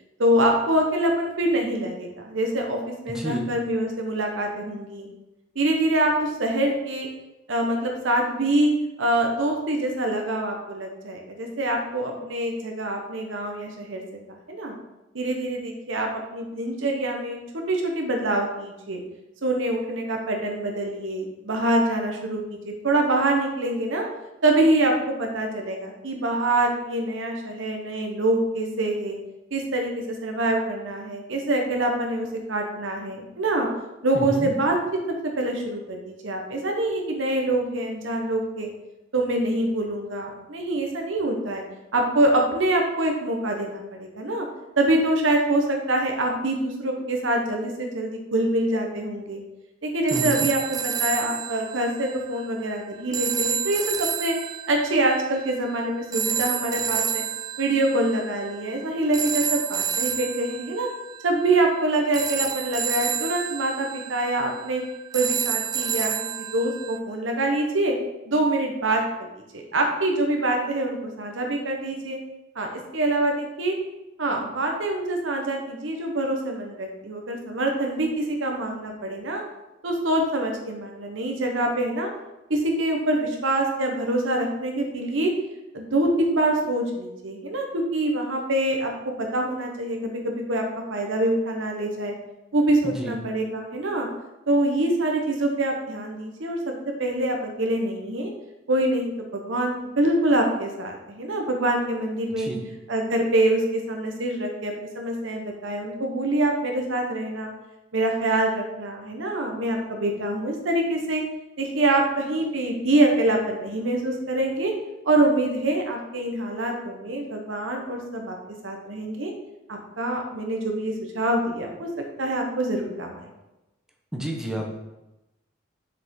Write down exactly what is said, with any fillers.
तो आपको अकेलापन फिर नहीं लगेगा। जैसे ऑफ़िस में जी। सहकर्मियों से मुलाकातें होंगी, धीरे-धीरे आप उस शहर के अ, मतलब साथ भी अ, दोस्ती जैसा लगाव आपको लग जाएगा। जैसे आपको अपने जगह, अपने गाँव या शहर से था, है ना? धीरे-धीरे देखिए आप अपनी दिनचर्या में छोटी-छोटी बदलाव कीजिए। सोने-उठने का पैटर्न बदलिए, बाहर जाना शुरू कीजिए। थोड़ा बाहर निकलेंगे ना, तभी आपको पता चलेगा कि बाहर ये नया शहर, नए लोग कैसे हैं, किस तरीके से सर्वाइव करना है, कैसे अकेलापन है उसे काटना है, है ना? हुँ, लोगों से हुँ। बातचीत सबसे पहले शुरू कर दीजिए आप। ऐसा नहीं है कि नए लोग हैं, अनजान लोग हैं, तो मैं नहीं बोलूँगा। नहीं, ऐसा नहीं होता है। आपको अपने आप को एक मौका देना पड़ेगा ना, तभी तो शायद हो सकता है आप भी दूसरों के साथ जल्दी से जल्दी घुल-मिल जाते होंगे। देखिए, जैसे अभी आपने बताया आप अ, घर से तो फ़ोन वगैरह कर ही लेते हैं, तो ये तो सबसे अच्छी आजकल के ज़माने में सुविधा हमारे पास है। वीडियो कॉल लगा लिया, ऐसा ही लगेगा सब पास में ही बैठे हैं, है ना? जब भी आपको लगे अकेलापन लग रहा है, तुरंत माता-पिता या अपने कोई भी साथी या किसी दोस्त को फ़ोन लगा लीजिए, दो मिनट बात कर लीजिए। आपकी जो भी बातें हैं उनको साझा भी कर दीजिए। हाँ, इसके अलावा देखिए हाँ, बातें उनसे साझा कीजिए जो भरोसेमंद व्यक्ति हो। अगर समर्थन भी किसी का माँगना पड़े ना, तो सोच-समझ के माँगना। नई जगह पे है ना, किसी के ऊपर विश्वास या भरोसा रखने के के लिए दो तीन बार सोच लीजिए, है ना? क्योंकि वहाँ पे आपको पता होना चाहिए कभी-कभी कोई आपका फ़ायदा भी उठा ना ले जाए, वो भी सोचना जी। पड़ेगा, है ना? तो ये सारी चीज़ों पे आप ध्यान दीजिए और सबसे पहले आप अकेले नहीं हैं, कोई नहीं तो भगवान बिल्कुल आपके साथ है, है ना? भगवान के मंदिर में जी। अ, घर पे उसके सामने सिर रख के अपनी समस्याएँ बताएँ, उनको बोलिए आप मेरे साथ रहना, मेरा ख़्याल रखना, है ना? मैं आपका बेटा हूँ। इस तरीके से देखिए आप कहीं पे भी अकेलापन नहीं महसूस करेंगे और उम्मीद है आपके इन हालातों में भगवान और सब आपके साथ रहेंगे। आपका मैंने जो भी ये सुझाव दिया, हो सकता है आपको ज़रूर काम आए। जी, जी, आप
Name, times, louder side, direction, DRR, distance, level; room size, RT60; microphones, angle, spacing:
voice 1, 0.2-5.1 5.5-7.1 7.5-8.7 9.0-14.0 14.3-14.8 15.1-17.4 17.7-19.0 19.4-24.1 24.4-29.2 29.5-33.7 34.0-38.7 39.1-41.6 41.9-44.5 44.8-49.4 49.8-54.3 54.7-57.2 57.6-60.9 61.2-64.8 65.1-67.9 68.2-69.3 69.5-72.2 72.5-73.8 74.2-79.4 79.8-82.1 82.5-85.3 85.7-90.6 90.9-92.1 92.5-94.1 94.5-96.7 97.0-98.3 98.7-102.5 102.9-107.5 107.9-111.2 111.6-114.7 115.0-118.3 118.6-119.3 119.7-123.3, right 1 dB, 75° right, 2 dB, 1.0 m, -25 dB
voice 2, 3.1-3.5 34.1-34.5 50.1-50.5 92.8-93.2 102.4-102.6 124.1-124.7, equal, 5° right, 0 dB, 0.9 m, -30 dB
sound 1, 50.1-67.0, right 8 dB, 20° right, 0.3 m, -30 dB
6.3 x 5.0 x 3.7 m, 0.96 s
head